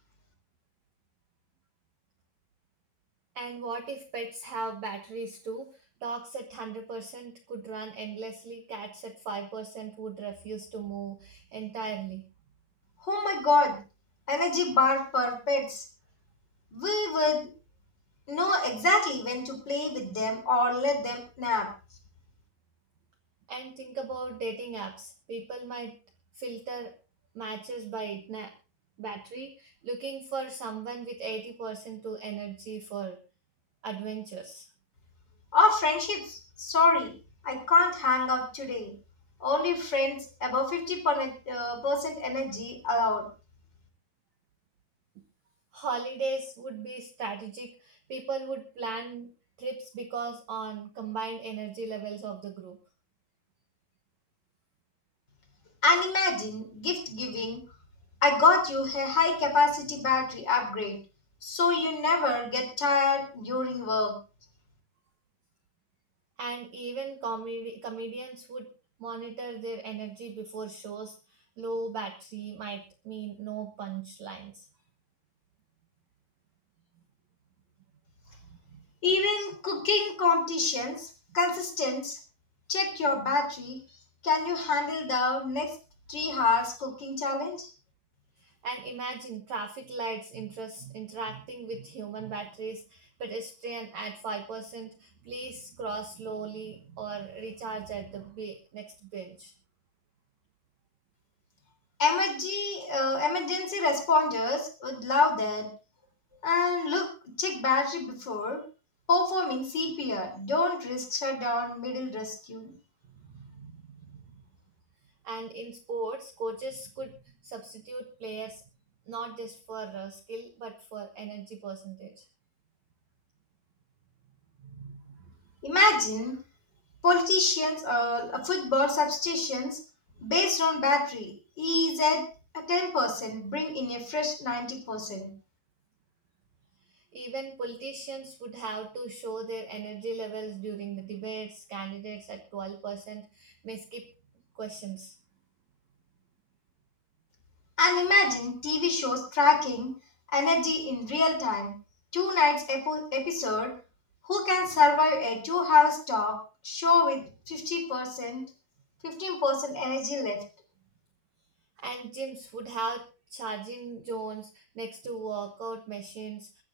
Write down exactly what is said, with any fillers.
And what if pets have batteries too? Dogs at one hundred percent could run endlessly, cats at five percent would refuse to move entirely. Oh my god, energy bar for pets. We would know exactly when to play with them or let them nap. And think about dating apps. People might filter matches by na- battery, looking for someone with eighty percent to energy for adventures. Or friendships. Sorry, I can't hang out today. Only friends above fifty percent uh, percent energy allowed. Holidays would be strategic. People would plan trips because on combined energy levels of the group. And imagine gift giving. I got you a high capacity battery upgrade so you never get tired during work. And even comedi- comedians would monitor their energy before shows. Low battery might mean no punchlines. Even cooking competitions, consistence, check your battery. Can you handle the next three hours cooking challenge? And imagine traffic lights interest, interacting with human batteries. Pedestrian at five percent, please cross slowly or recharge at the be- next bench. Emergency, uh, emergency responders would love that. And look, check battery before performing C P R. Don't risk shutdown middle rescue. And in sports, coaches could substitute players not just for uh, skill but for energy percentage. Imagine politicians or football substitutions based on battery. E is at ten percent, bring in a fresh ninety percent. Even politicians would have to show their energy levels during the debates. Candidates at twelve percent may skip questions. And imagine T V shows tracking energy in real time. Two nights epo- episode. Who can survive a two hours talk show with fifty percent, fifteen percent energy left? And gyms would have charging zones next to workout machines.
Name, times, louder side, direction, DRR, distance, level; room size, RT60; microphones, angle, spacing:
voice 1, 3.3-12.2 23.5-25.9 26.3-26.9 27.3-28.5 29.0-33.2 33.8-34.7 45.7-49.3 49.6-52.8 66.4-68.7 69.0-74.7 78.7-78.8 88.4-99.5 113.2-114.3 115.2-118.6 119.1-122.2 124.6-125.2 136.9-144.0 144.5-145.1 161.8-163.0 163.3-166.5, right 4 dB, 80° right, 5 dB, 1.6 m, -37 dB
voice 2, 13.0-13.8 14.3-15.8 16.7-17.5 18.3-21.7 35.5-37.1 37.4-38.9 39.4-43.3 55.8-57.6 58.2-61.0 61.4-64.2 79.0-81.1 81.3-82.2 82.7-83.8 84.2-85.7 86.1-87.7 102.0-105.7 106.4-107.1 107.4-108.6 109.1-112.7 125.6-126.4 127.0-129.8 130.2-131.3 131.6-132.2 132.5-135.3 147.8-149.9 150.3-151.7 152.1-153.7 154.2-156.4 156.6-158.4 159.0-160.4, left 3 dB, 25° left, 6 dB, 3.6 m, -26 dB
22.5 x 14.5 x 2.6 m, 0.31 s
omnidirectional pair, 5.3 m